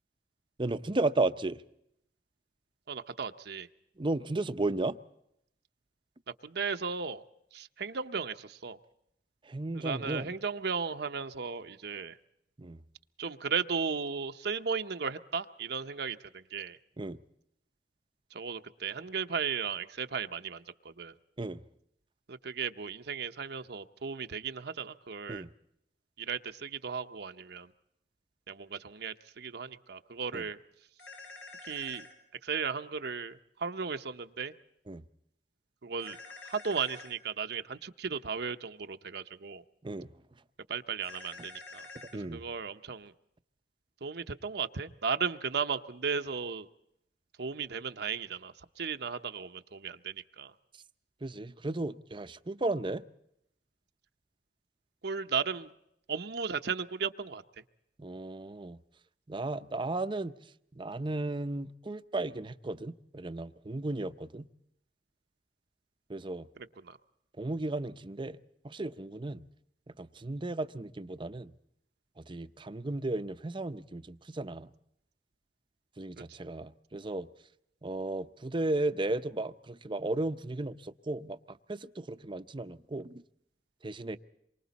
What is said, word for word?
야, 너 군대 갔다 왔지? 어, 나 갔다 왔지. 넌 군대에서 뭐 했냐? 나 군대에서 행정병 했었어. 나는 행정병? 행정병 하면서 이제 응, 좀 그래도 쓸모 있는 걸 했다? 이런 생각이 드는 게 응, 적어도 그때 한글 파일이랑 엑셀 파일 많이 만졌거든. 응, 그래서 그게 뭐 인생에 살면서 도움이 되기는 하잖아? 그걸 응, 일할 때 쓰기도 하고 아니면 그냥 뭔가 정리할 때 쓰기도 하니까 응, 그거를 특히 엑셀이랑 한글을 하루 종일 썼는데 응, 그걸 하도 많이 쓰니까 나중에 단축키도 다 외울 정도로 돼가지고 응, 빨리빨리 안 하면 안 되니까. 그래서 응. 그걸 엄청 도움이 됐던 것 같아. 나름 그나마 군대에서 도움이 되면 다행이잖아. 삽질이나 하다가 오면 도움이 안 되니까. 그지? 그래도 야, 씨, 꿀 빨았네. 꿀, 나름 업무 자체는 꿀이었던 것 같아. 어, 나 나는 나는 꿀 빨긴 했거든. 왜냐면 난 공군이었거든. 그래서 그랬구나. 복무 기간은 긴데 확실히 공군은 약간 군대 같은 느낌보다는 어디 감금되어 있는 회사원 느낌이 좀 크잖아. 분위기 그렇지. 자체가. 그래서 어 부대 내에도 막 그렇게 막 어려운 분위기는 없었고 막 악배습도 그렇게 많진 않았고 대신에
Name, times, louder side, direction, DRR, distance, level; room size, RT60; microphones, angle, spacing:
voice 1, 0.6-1.6 4.0-5.0 9.4-10.3 12.6-12.8 17.0-17.2 21.4-21.6 25.3-25.5 30.3-30.4 34.9-35.0 39.8-40.1 42.1-42.4 51.2-53.0 58.0-58.8 59.3-60.3 60.7-64.5 66.1-66.5 67.4-68.4 68.6-69.4 69.9-71.5 72.2-74.7 76.0-77.3 77.8-83.2 83.8-84.2, right 2 dB, 30° right, 11 dB, 0.7 m, -34 dB
voice 2, 2.9-3.7 6.4-7.2 7.5-8.8 9.7-12.2 13.2-16.8 18.3-21.1 22.3-25.4 26.2-27.7 28.5-30.6 31.6-32.1 32.4-34.5 35.8-36.2 36.4-39.6 40.7-41.9 42.2-43.1 44.0-46.7 47.4-50.5 55.0-55.7 56.1-57.4 66.8-67.0, right 6 dB, 65° right, 8 dB, 0.8 m, -35 dB
sound 1, 31.0-32.1 36.0-37.1 41.0-42.2, left 3 dB, 75° left, 4.4 m, -47 dB
27.5 x 24.0 x 4.1 m, 0.77 s
head